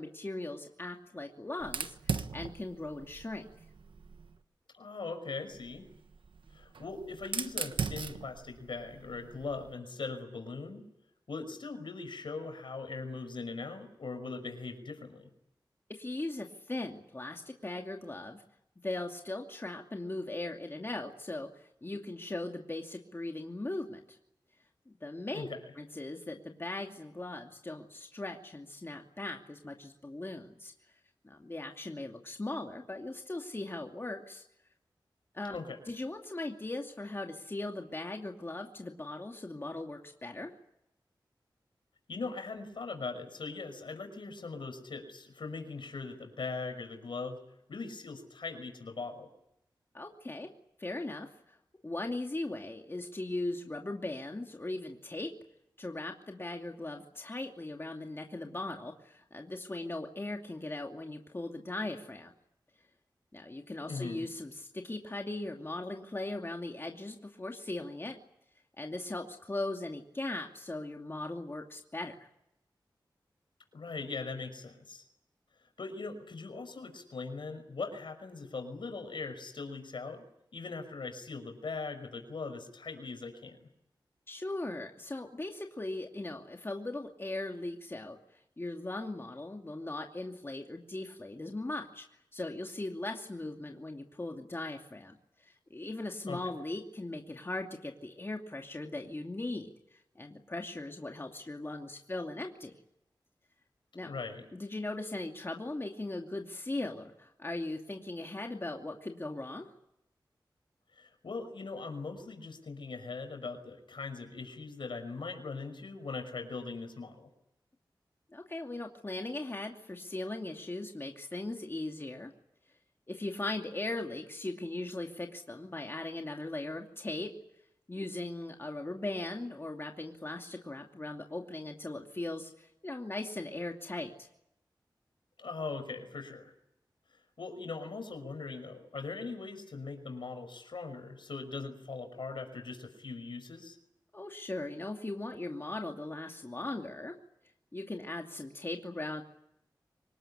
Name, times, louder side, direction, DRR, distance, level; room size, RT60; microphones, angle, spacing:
voice 1, 0.0-3.5 15.9-18.4 18.8-24.0 24.9-25.5 25.8-30.7 31.2-34.4 35.3-40.5 49.9-50.5 50.8-51.6 51.8-55.3 55.8-62.3 63.3-68.2 68.8-72.3 84.3-88.2 88.6-92.0 92.3-95.2 95.4-99.7 100.2-102.7 103.9-104.1 104.5-109.7 118.3-122.3 123.1-127.3 127.9-134.3 144.1-147.1 147.7-149.2, left 2 dB, 30° left, 2 dB, 2.6 m, -39 dB
Fire, 1.6-4.4 5.5-9.7, right 5 dB, 90° right, 1.3 m, -39 dB
voice 2, 4.7-5.9 6.5-10.8 11.3-15.3 25.3-25.6 35.5-35.8 42.1-47.4 47.7-49.3 63.9-64.3 73.7-75.0 75.8-80.2 80.5-83.6 96.2-96.4 104.0-104.5 110.9-117.3 135.4-136.5 137.1-143.8, left 4 dB, 75° left, 7 dB, 5.8 m, -40 dB
25.0 x 20.5 x 10.0 m, 0.81 s
wide cardioid pair, 85°, 8 cm